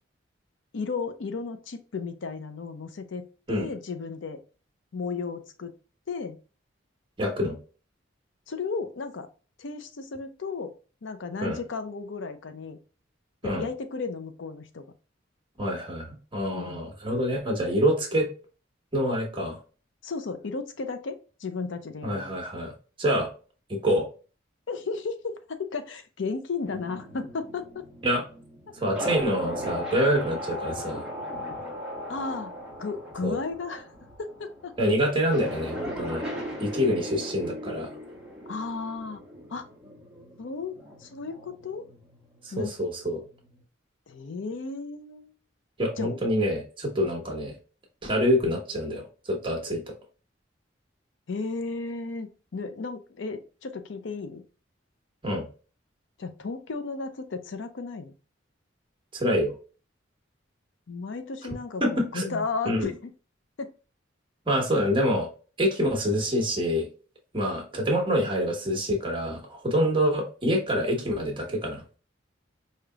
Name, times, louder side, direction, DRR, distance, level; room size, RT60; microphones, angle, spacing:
voice 1, 0.7-4.4 4.9-5.7 6.1-6.4 8.5-9.3 9.6-10.7 11.0-12.8 13.4-14.9 16.5-16.8 20.0-22.4 24.7-27.8 32.1-32.5 32.8-33.9 34.2-34.7 38.5-39.2 39.5-39.7 40.4-41.9 42.5-42.7 44.1-45.3 46.0-46.2 51.3-54.4 56.2-58.1 60.9-62.9 63.6-63.7, left 4 dB, 70° left, 9 dB, 0.5 m, -34 dB
voice 2, 7.2-7.6 11.4-11.6 13.4-13.7 15.6-18.3 18.9-19.6 22.0-22.7 23.0-23.3 23.7-24.1 28.0-28.2 28.8-31.0 33.2-33.4 34.8-36.2 36.6-37.9 42.4-43.2 45.8-47.5 48.0-49.8 55.2-55.4 59.1-59.5 61.8-62.9 64.5-65.3 65.6-66.9 67.3-71.8, equal, 25° right, 1 dB, 1.1 m, -26 dB
sound 1, 26.6-42.5 42.9-43.6, equal, 5° right, 1.1 m, -38 dB
4.9 x 2.8 x 2.3 m, 0.36 s
head